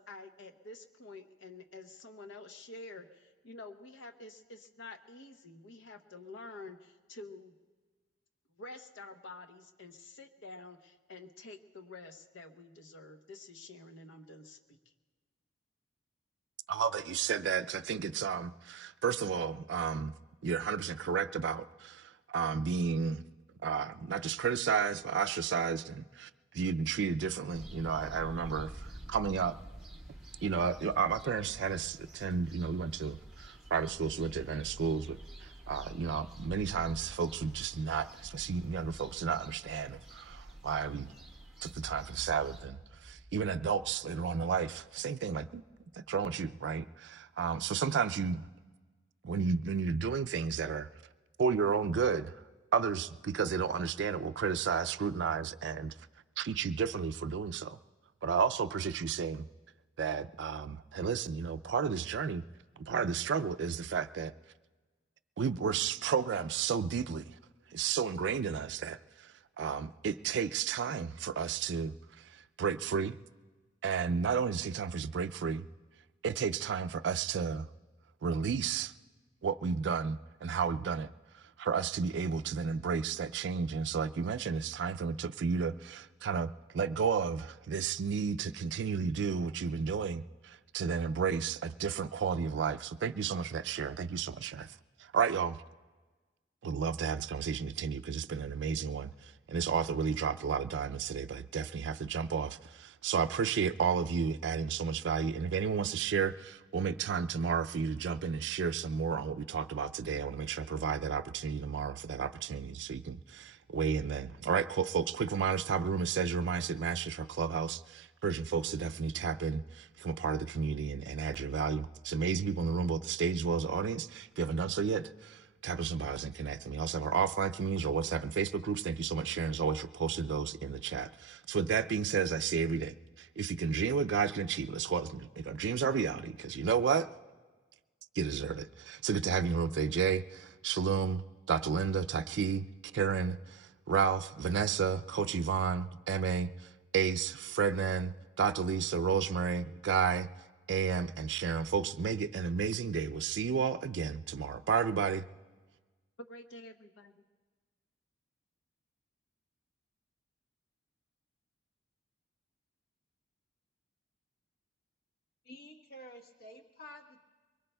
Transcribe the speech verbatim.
I, at this point, and as someone else shared, you know, we have, it's, it's not easy. We have to learn to rest our bodies and sit down and take the rest that we deserve. This is Sharon, and I'm done speaking. I love that you said that, because I think it's, um, first of all, um, you're one hundred percent correct about um, being uh, not just criticized, but ostracized and viewed and treated differently. You know, I, I remember coming up, you know, I, my parents had us attend, you know, we went to private schools, we went to Adventist schools, but, uh, you know, many times folks would just not, especially younger folks, did not understand why we took the time for the Sabbath. And even adults later on in life, same thing, like, what's wrong with you, right? Um, so sometimes you, when you when you're doing things that are for your own good, others, because they don't understand it, will criticize, scrutinize, and treat you differently for doing so. But I also appreciate you saying that, um, hey, listen, you know, part of this journey, part of the struggle is the fact that we were programmed so deeply, it's so ingrained in us that um, it takes time for us to break free. And not only does it take time for us to break free, it takes time for us to release what we've done and how we've done it, for us to be able to then embrace that change. And so, like you mentioned, it's time for it took for you to kind of let go of this need to continually do what you've been doing, to then embrace a different quality of life. So thank you so much for that share. Thank you so much, Sharon. All right, y'all. Would love to have this conversation continue, because it's been an amazing one. And this author really dropped a lot of diamonds today, but I definitely have to jump off. So I appreciate all of you adding so much value. And if anyone wants to share, we'll make time tomorrow for you to jump in and share some more on what we talked about today. I want to make sure I provide that opportunity tomorrow for that opportunity, so you can weigh in then. All right, cool, folks. Quick reminders, top of the room, it says your mindset matches our clubhouse, encouraging folks to definitely tap in, become a part of the community, and, and add your value. It's amazing people in the room, both the stage as well as the audience. If you haven't done so yet, tap on some bios and connect. And we also have our offline communities, our WhatsApp and Facebook groups. Thank you so much, Sharon, as always, for posting those in the chat. So with that being said, as I say every day, if you can dream what God can achieve, let's go out and make our dreams our reality, because you know what? You deserve it. So good to have you in the room today, Jay, Shalom, Doctor Linda, Taki, Karen, Ralph, Vanessa, Coach Yvonne, M A, Ace, Frednan, Doctor Lisa, Rosemary, Guy, A M, and Sharon. Folks, make it an amazing day. We'll see you all again tomorrow. Bye, everybody. Have a great day, everybody. Be encouraged, stay positive.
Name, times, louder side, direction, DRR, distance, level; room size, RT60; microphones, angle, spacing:
voice 1, 0.0-7.5 8.5-14.8 156.2-157.2, left 2 dB, 85° left, 7 dB, 0.8 m, -49 dB
voice 2, 16.7-20.1 20.4-23.2 23.6-29.6 30.4-41.1 41.6-45.6 45.9-48.5 49.2-50.9 51.4-52.3 52.7-55.9 56.4-57.8 58.2-59.4 60.0-62.4 62.8-64.3 65.4-67.4 67.7-73.2 73.8-75.7 76.2-77.7 78.2-78.9 79.4-81.1 81.6-94.7 95.1-95.6 96.6-137.1 138.2-150.3 150.7-155.3, right 6 dB, 70° right, 13 dB, 0.3 m, -32 dB
sound 1, 27.5-42.7, right 1 dB, 5° right, 1.0 m, -49 dB
sound 2, 38.7-46.7, right 1 dB, 25° left, 1.6 m, -56 dB
voice 3, 165.4-167.2, equal, 50° left, 3 dB, 1.2 m, -50 dB
24.0 x 22.0 x 2.2 m, 1.3 s
head